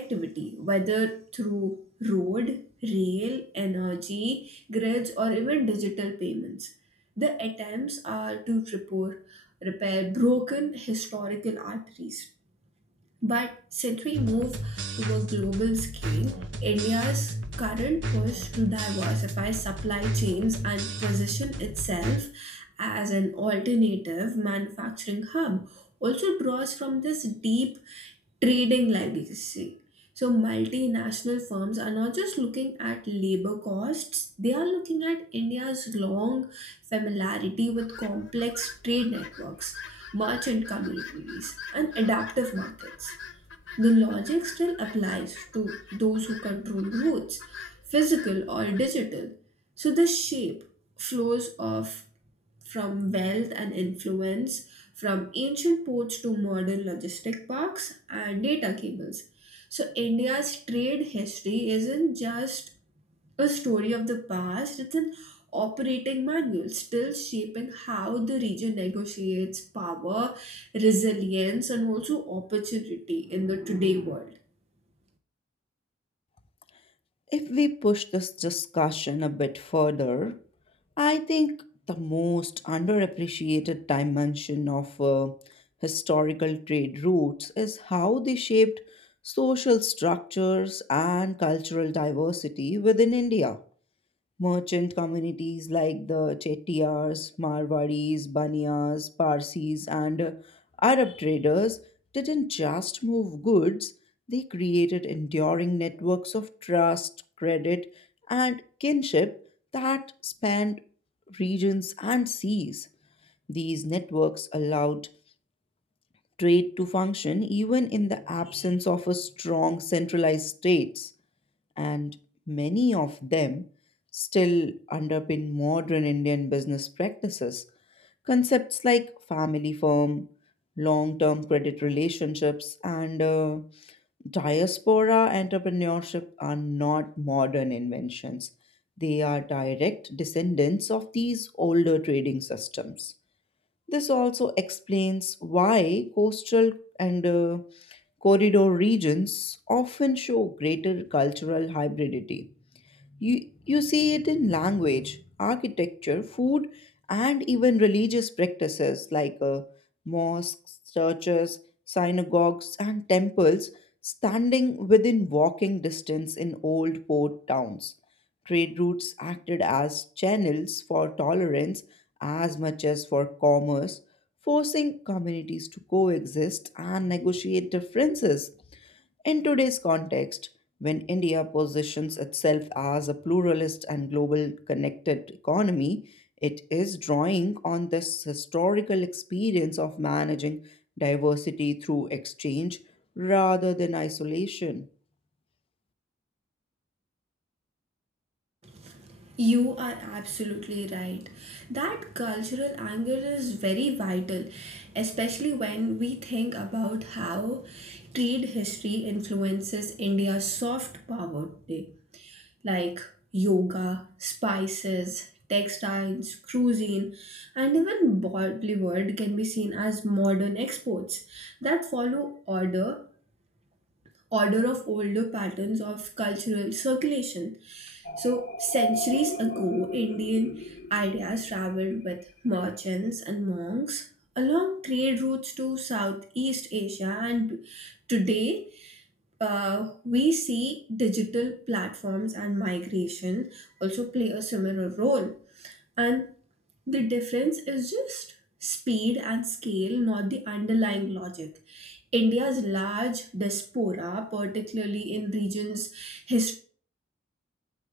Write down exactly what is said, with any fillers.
connectivity, whether through road, rail, energy, grids, or even digital payments. The attempts are to repair, repair broken historical arteries. But since we move to a global scale, India's current push to diversify supply chains and position itself as an alternative manufacturing hub also draws from this deep trading legacy. So, multinational firms are not just looking at labor costs, they are looking at India's long familiarity with complex trade networks, merchant communities, and adaptive markets. The logic still applies to those who control routes, physical or digital. So the shape flows of from wealth and influence, from ancient ports to modern logistic parks and data cables. So India's trade history isn't just a story of the past, it's an operating manual still shaping how the region negotiates power, resilience, and also opportunity in the today world. If we push this discussion a bit further, I think the most underappreciated dimension of uh, historical trade routes is how they shaped social structures and cultural diversity within India. Merchant communities like the Chettiars, Marwaris, Baniyas, Parsis, and uh, Arab traders didn't just move goods, they created enduring networks of trust, credit, and kinship that spanned regions and seas. These networks allowed trade to function even in the absence of a strong centralized states, and many of them still underpin modern Indian business practices. Concepts like family firm, long term credit relationships, and uh, diaspora entrepreneurship are not modern inventions. They are direct descendants of these older trading systems. This also explains why coastal and uh, corridor regions often show greater cultural hybridity. You, you see it in language, architecture, food, and even religious practices like uh, mosques, churches, synagogues, and temples standing within walking distance in old port towns. Trade routes acted as channels for tolerance as much as for commerce, forcing communities to coexist and negotiate differences. In today's context, when India positions itself as a pluralist and global connected economy, it is drawing on this historical experience of managing diversity through exchange rather than isolation. You are absolutely right. That cultural angle is very vital, especially when we think about how trade history influences India's soft power today, like yoga, spices, textiles, cuisine, and even Bollywood can be seen as modern exports that follow order order of older patterns of cultural circulation. So, centuries ago, Indian ideas traveled with merchants and monks along trade routes to Southeast Asia, and today uh, we see digital platforms and migration also play a similar role. And the difference is just speed and scale, not the underlying logic. India's large diaspora, particularly in regions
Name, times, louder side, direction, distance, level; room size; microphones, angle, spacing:
voice 1, 0.0-6.7 7.2-12.3 13.2-16.4 16.6-28.1 28.4-29.7 30.2-43.1 43.8-49.3 49.8-50.6 51.0-52.0 52.7-62.6 63.4-74.3 198.8-211.9 212.1-223.0 224.3-234.1 234.4-239.0 239.4-246.3 246.9-248.4 248.6-256.5, equal, 35° right, 0.8 m, -28 dB
sound 1, 14.1-22.2, right 1 dB, 70° right, 0.9 m, -31 dB
sound 2, 37.7-48.8, left 6 dB, 75° left, 0.9 m, -43 dB
voice 2, 77.3-80.4 81.0-81.5 81.9-85.3 85.8-88.7 89.2-93.6 94.4-100.3 100.8-101.8 102.1-103.9 104.3-107.1 107.4-107.8 108.3-109.3 109.7-110.8 111.3-112.9 113.5-115.0 116.4-121.1 121.8-122.1 122.5-123.6 124.1-127.6 128.3-129.0 129.3-130.2 130.8-133.6 134.3-138.5 139.0-143.1 143.9-147.6 148.2-152.4 153.2-156.7 157.1-159.6 160.1-160.5 161.0-161.6 161.9-163.7 164.0-167.9 168.5-171.8 172.2-174.0 174.5-178.5 179.2-180.3 180.8-186.0 186.4-190.6 191.0-192.8 193.2-194.8, left 3 dB, 30° left, 0.5 m, -26 dB
sound 3, 228.1-231.8, equal, 45° left, 1.0 m, -33 dB
7.8 x 4.9 x 4.8 m
head